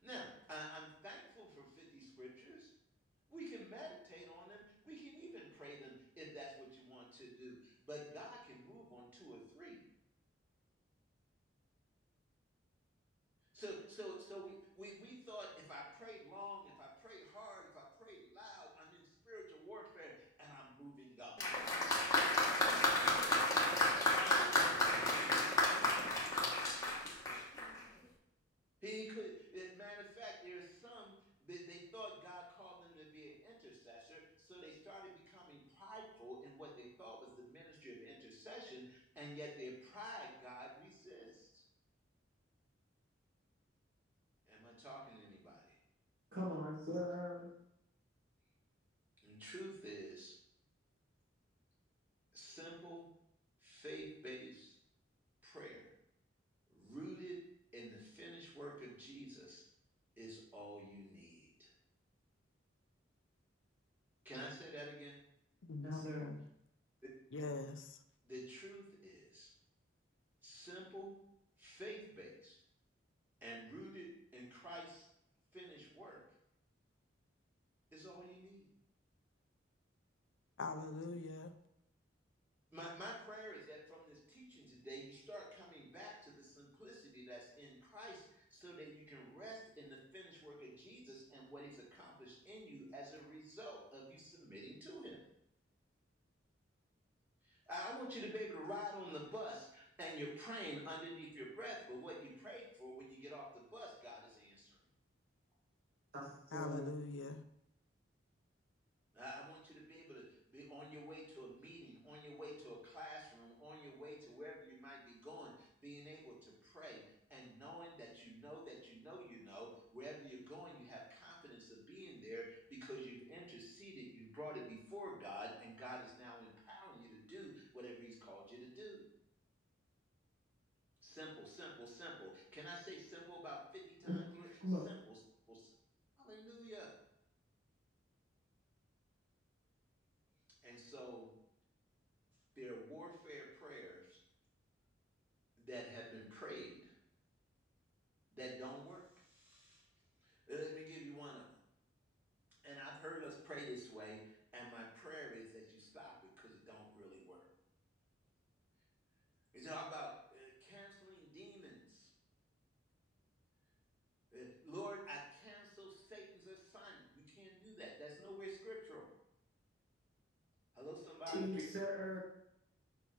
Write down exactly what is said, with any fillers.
Now, I'm thankful for fifty scriptures. We can meditate on them. We can even pray them if that's what you want to do. But God can move on two or three. So, so, so we, we, we thought if I prayed long, if I prayed hard, if I prayed loud, I'm in spiritual warfare and I'm moving God. He could, as a matter of fact, there's some that they thought God called them to be an intercessor, so they started becoming prideful in what they thought was the ministry of intercession, and yet their pride God resists. Am I talking to anybody? Come on, sir. And truth is, simple, faith-based prayer, rooted in the finished work of Jesus, is all you need. Can I say that again? No, sir. The, yes. The truth is, simple, faith-based, and rooted in Christ's finished work is all you need. Hallelujah. My, my prayer is that from this teaching today, you start coming back to the simplicity that's in Christ so that you can rest in the finished work of Jesus and what he's accomplished in you as a result of you submitting to him. I want you to be able to ride on the bus and you're praying underneath your breath, but what you prayed for when you get off the bus, God is answering. Hallelujah. I want you to be able to be on your way to a meeting, on your way to a classroom, on your way to wherever you might be going, being able to pray and knowing that you know that you know you know, wherever you're going, you have confidence of being there because you've interceded, you brought it before God, and God is now empowering you to do whatever he's called you to do. Simple, simple, simple. Can I say simple about fifty times here? Simple, simple, simple. Hallelujah. And so there are warfare prayers that have been prayed that don't work. Let me give you one of them. And I've heard us pray this way, and my prayer is that you stop it because it don't really work. We talk about uh, canceling demons. Uh, Lord, I cancel Satan's assignment. We can't do that. That's nowhere scriptural. Hello, somebody? Sir.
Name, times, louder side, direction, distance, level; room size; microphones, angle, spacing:
voice 1, 0.0-2.7 3.3-9.8 13.5-21.5 23.6-26.1 28.8-41.7 44.5-45.6 49.2-50.3 52.3-53.0 53.6-54.8 55.4-55.9 56.7-57.4 57.7-59.6 60.2-61.7 64.2-65.2 67.0-67.1 68.2-69.5 70.4-71.2 71.6-72.5 73.4-75.1 75.5-76.2 77.9-78.7 82.7-95.2 97.4-104.7 109.1-117.0 117.3-129.0 131.0-135.2 135.5-135.7 136.2-136.9 140.6-141.3 142.6-144.2 145.6-146.9 148.3-149.9 150.2-151.5 152.6-157.4 159.5-162.1 164.3-169.1 170.7-171.5, equal, 10° right, 2.4 m, -51 dB
Applause, 21.4-27.8, left 1 dB, 20° left, 1.1 m, -33 dB
voice 2, 46.3-47.5 65.8-66.3 106.2-106.9 134.0-134.2 134.6-134.9 171.3-172.2, equal, 55° right, 2.0 m, -41 dB
voice 3, 65.6-66.4 67.3-68.0 80.6-81.5 106.5-107.4, left 3 dB, 90° left, 0.6 m, -43 dB
5.7 x 4.6 x 5.4 m
head